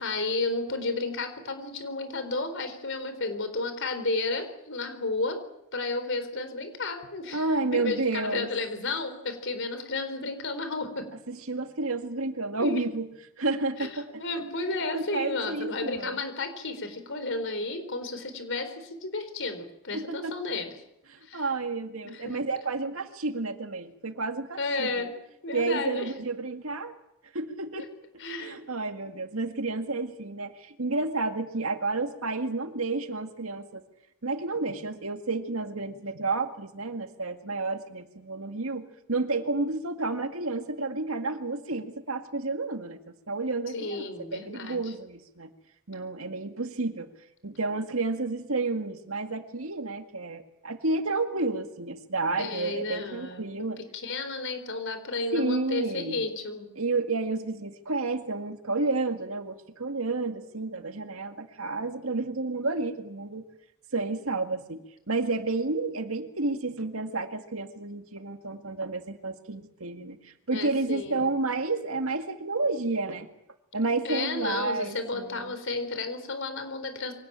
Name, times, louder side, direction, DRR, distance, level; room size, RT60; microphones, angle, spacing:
voice 1, 0.0-5.4 5.7-7.5 7.7-11.1 12.6-12.8 13.8-13.9 14.2-20.7 21.2-21.4 22.1-22.4 24.6-25.1 25.4-26.1 27.8-27.9 28.2-28.6 43.7-44.8 52.3-53.4 53.9-56.7 70.5-71.3 74.0-77.1, left 3 dB, 65° left, 9 dB, 4.3 m, -32 dB
voice 2, 7.3-8.5 11.3-13.1 13.4-14.2 14.9-16.2 19.9-20.3 21.1-25.1 25.5-26.9 27.3-27.9 28.4-33.8 34.2-45.5 45.9-47.1 47.4-53.8 55.3-56.2 56.8-63.5 63.9-73.3 73.7-75.5, right 3 dB, 80° right, 7 dB, 2.0 m, -31 dB
24.5 x 18.0 x 8.8 m, 0.83 s
head